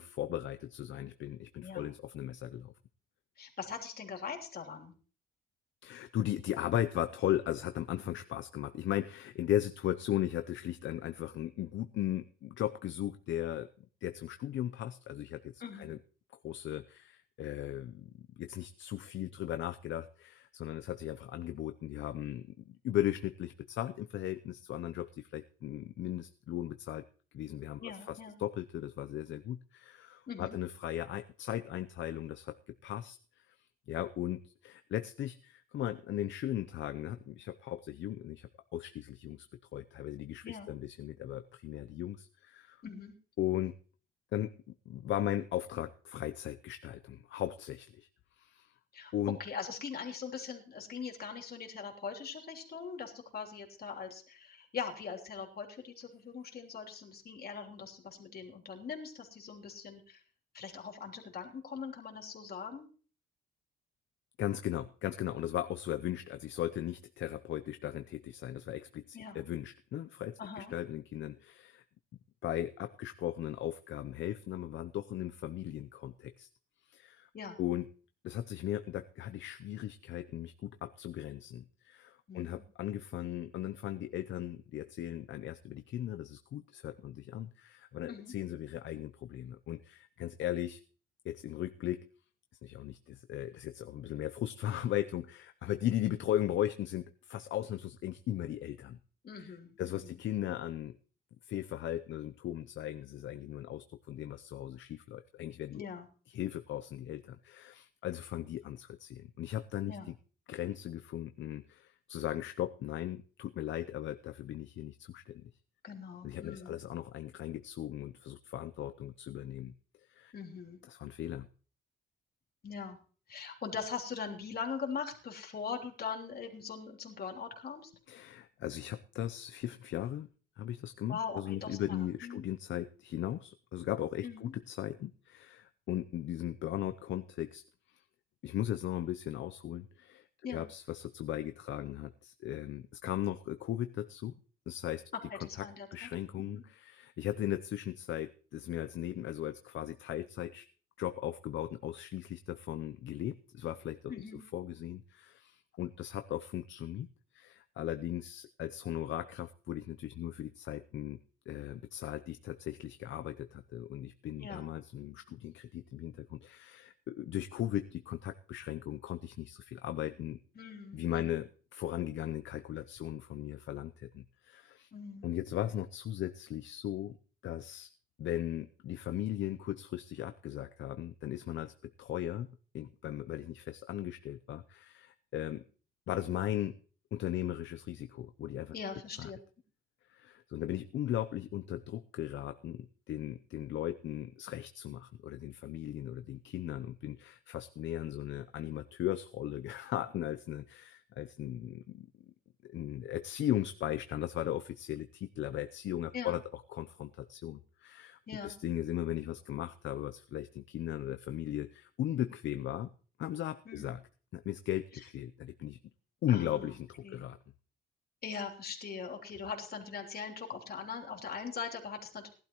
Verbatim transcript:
vorbereitet zu sein. Ich bin ich bin voll Ja. ins offene Messer gelaufen. Was hat dich denn gereizt daran? Du, die die Arbeit war toll. Also, es hat am Anfang Spaß gemacht. Ich meine, in der Situation, ich hatte schlicht ein einfach 'n 'n guten Job gesucht, der der zum Studium passt. Also, ich hatte jetzt Mhm. keine große äh, jetzt nicht zu viel drüber nachgedacht, sondern es hat sich einfach angeboten. Die haben überdurchschnittlich bezahlt im Verhältnis zu anderen Jobs, die vielleicht 'n Mindestlohn bezahlt gewesen wären, war's Ja, fast das ja. Doppelte. Das war sehr, sehr gut. Man hatte Mhm. 'ne freie Ei Zeiteinteilung, das hat gepasst. Ja, und letztlich guck mal, an den schönen Tagen, ne ich habe hauptsächlich Jung ich habe ausschließlich Jungs betreut, teilweise die Geschwister Ja. 'n bisschen mit, aber primär die Jungs. Mhm. Und dann war mein Auftrag Freizeitgestaltung, hauptsächlich. Und Okay, also es ging eigentlich so 'n bisschen es ging jetzt gar nicht so in die therapeutische Richtung, dass du quasi jetzt da als ja, wie als Therapeut für die zur Verfügung stehen solltest, sondern es ging eher darum, dass du was mit denen unternimmst, dass die so 'n bisschen vielleicht auch auf andere Gedanken kommen. Kann man das so sagen? Ganz genau, ganz genau. Und das war auch so erwünscht. Also, ich sollte nicht therapeutisch darin tätig sein. Das war explizit Ja. erwünscht, ne? Aha. Freizeitgestaltung, den Kindern bei abgesprochenen Aufgaben helfen, aber wir waren doch in 'nem Familienkontext. Ja. Und das hat sich mehr und da hatte ich Schwierigkeiten, mich gut abzugrenzen und Mhm. habe angefangen und dann fangen die Eltern die erzählen einem erst über die Kinder, das ist gut, das hört man sich an, aber dann Mhm. erzählen sie über ihre eigenen Probleme. Und ganz ehrlich, jetzt im Rückblick, ist nicht auch nicht das äh, das ist jetzt auch 'n bisschen mehr Frustverarbeitung, aber die, die die Betreuung bräuchten, sind fast ausnahmslos eigentlich immer die Eltern. Mhm, Das, was die mhm. Kinder an Fehlverhalten oder Symptomen zeigen, das ist eigentlich nur 'n Ausdruck von dem, was zu Hause schiefläuft. Eigentlich, wer die Ja. die Hilfe braucht, sind die Eltern. Also fangen die an zu erzählen. Und ich habe da nicht Ja. die Grenze gefunden zu sagen: „Stopp, nein, tut mir leid, aber dafür bin ich hier nicht zuständig.“ Und Genau, ich habe mir das mhm. alles auch noch ein reingezogen und versucht, Verantwortung zu übernehmen. Mhm. Das war 'n Fehler. Ja. Und das hast du dann wie lange gemacht, bevor du dann eben so 'n zum Burnout kamst? Also, ich habe das vier, fünf Jahre habe ich das gemacht, Wow, also okay, noch doch über sehr lang. die Mhm. Studienzeit hinaus. Also, es gab auch echt Mhm. gute Zeiten. Und in diesem Burnout-Kontext ich muss jetzt noch 'n bisschen ausholen, da Ja. gab's was dazu beigetragen hat ähm, es kam noch, äh, Covid dazu. Das heißt, die Okay, das war in der Zeit. Kontaktbeschränkungen. Mhm. Ich hatte in der Zwischenzeit das mir als Neben also, als quasi Teilzeitj Job aufgebaut und ausschließlich davon gelebt. Das war vielleicht auch nicht so Mhm. vorgesehen. Und das hat auch funktioniert. Allerdings als Honorarkraft wurde ich natürlich nur für die Zeiten, äh, bezahlt, die ich tatsächlich gearbeitet hatte. Und ich bin Ja. damals mit 'nem Studienkredit im Hintergrund äh, durch Covid, die Kontaktbeschränkungen, konnte ich nicht so viel arbeiten, Mhm, wie mhm. meine vorangegangenen Kalkulationen von mir verlangt hätten. Und Mhm. jetzt war's noch zusätzlich so, dass, wenn die Familien kurzfristig abgesagt haben, dann ist man als Betreuer in beim weil ich nicht fest angestellt war ähm, war das mein unternehmerisches Risiko, wurde ich einfach Ja, verstehe. bezahlt. So, und da bin ich unglaublich unter Druck geraten, den den Leuten es recht zu machen oder den Familien oder den Kindern und bin fast mehr in so 'ne Animateursrolle geraten als 'ne als 'n 'n Erziehungsbeistand. Das war der offizielle Titel, aber Erziehung Ja. erfordert auch Konfrontation. Und das Ja. Ding ist immer, wenn ich was gemacht habe, was vielleicht den Kindern oder der Familie unbequem war, haben sie Mhm. abgesagt. Dann hat mir das Geld gefehlt. Dadurch bin ich in Ah, unglaublichen Druck okay. geraten. Ja, verstehe. Okay, du hattest dann finanziellen Druck auf der anderen auf der einen Seite, aber hattest natür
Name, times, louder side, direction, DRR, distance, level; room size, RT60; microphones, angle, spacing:
voice 1, 0.0-2.7 5.8-16.0 16.4-27.0 27.3-33.4 33.9-39.5 39.7-42.8 43.4-43.8 44.3-48.1 48.4-48.7 49.1-49.4 64.4-71.8 72.4-76.5 76.9-77.3 77.6-77.9 78.2-90.8 91.2-92.1 92.6-99.0 99.4-99.5 99.8-101.0 101.4-105.9 106.3-110.1 110.5-115.5 116.2-119.7 120.1-120.3 120.9-121.5 128.1-130.3 130.6-137.6 137.9-138.0 138.4-144.3 144.7-145.0 145.3-145.7 145.9-150.6 151.0-154.2 154.5-157.1 157.3-161.2 161.5-170.4 170.9-174.9 175.2-177.2 177.4-177.9 178.2-181.7 182.0-182.5 182.7-185.6 186.1-186.8 187.1-188.7 189.2-189.3 190.1-202.1 202.6-212.9 213.2-214.0 214.3-215.8 216.2-217.4, left 12 dB, 70° left, 10 dB, 0.7 m, -37 dB
voice 2, 3.4-4.9 15.6-15.9 27.8-28.4 30.3-30.6 40.4-40.7 42.8-43.2 48.9-49.1 49.4-60.2 60.5-62.9 69.1-69.4 70.4-70.7 77.3-77.6 82.3-82.6 88.1-88.3 99.2-100.2 105.7-106.1 109.9-110.1 115.8-116.8 120.3-120.8 122.6-123.0 123.3-127.9 131.1-132.4 134.2-134.5 140.4-140.7 145.3-146.1 146.4-146.6 154.1-154.5 164.4-164.6 170.5-171.4 174.9-175.3 188.7-189.4 206.1-206.3 208.3-208.5 213.6-213.9 214.9-215.0 216.3-216.7 217.0-217.3 218.2-222.3, left 6 dB, 50° left, 1 dB, 3.2 m, -41 dB
19.0 x 11.5 x 3.1 m, 0.40 s
cardioid pair, 90°, 20 cm